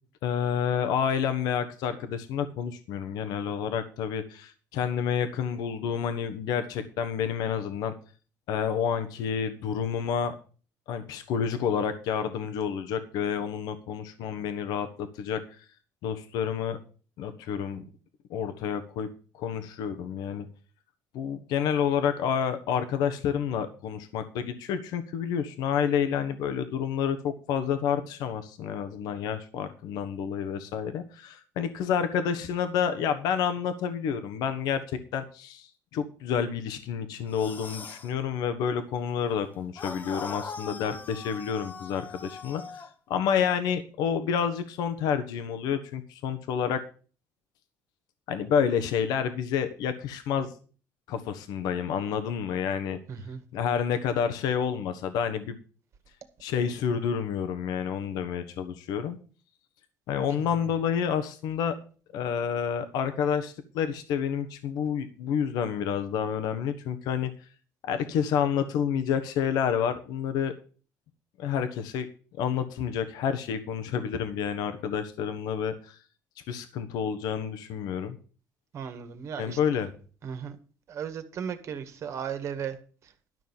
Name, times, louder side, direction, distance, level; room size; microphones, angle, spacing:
voice 1, 0.2-7.9 8.5-10.3 10.9-14.9 15.2-15.4 16.0-16.8 17.2-17.8 18.3-19.1 19.3-20.5 21.1-46.8 48.3-50.5 51.1-53.0 53.5-55.6 56.4-59.2 60.1-61.7 62.1-67.3 67.8-70.5 71.4-72.1 72.3-76.0 76.5-78.2 79.4-79.9, left 7 dB, 70° left, 1.3 m, -29 dB
sound 1, 37.3-38.1 39.8-42.9, left 4 dB, 25° left, 1.0 m, -40 dB
voice 2, 53.1-53.4 60.4-60.6 78.7-79.8 80.2-80.6 80.9-82.8 83.0-83.1, right 7 dB, 45° right, 1.7 m, -36 dB
12.0 x 6.2 x 7.3 m
cardioid pair, 145°, 7 cm